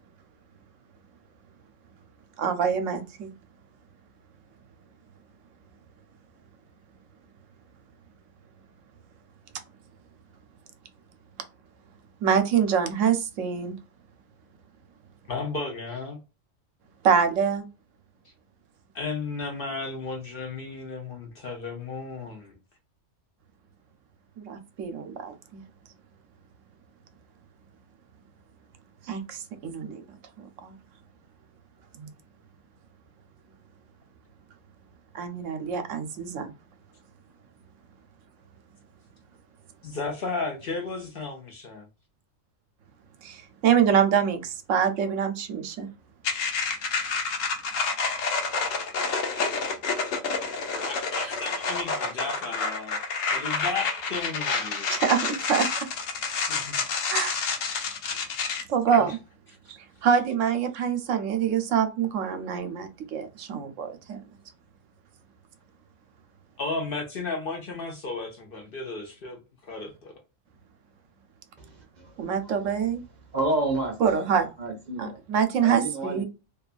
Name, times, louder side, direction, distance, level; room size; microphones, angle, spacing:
voice 1, 2.4-3.3 12.2-13.8 17.0-17.7 24.4-25.6 29.1-30.0 30.6-30.8 31.9-32.1 35.1-36.5 43.2-45.9 54.9-55.7 57.1-57.5 58.7-59.2 59.7-64.2 72.2-73.0 74.0-74.5 75.0-76.2, right 7 dB, 75° right, 0.9 m, -25 dB
voice 2, 15.3-16.2 18.9-22.6 39.8-41.9 50.9-53.0 53.3-54.9 56.5-56.8 58.1-58.2 58.9-59.2 59.7-59.8 66.6-70.1, left 3 dB, 55° left, 0.6 m, -34 dB
sound 1, 46.2-58.6, left 4 dB, 80° left, 1.0 m, -29 dB
voice 3, 71.6-72.7 73.3-74.3 74.6-75.2 75.6-76.2, right 2 dB, 40° right, 0.7 m, -31 dB
2.7 x 2.3 x 2.3 m
omnidirectional pair, 1.3 m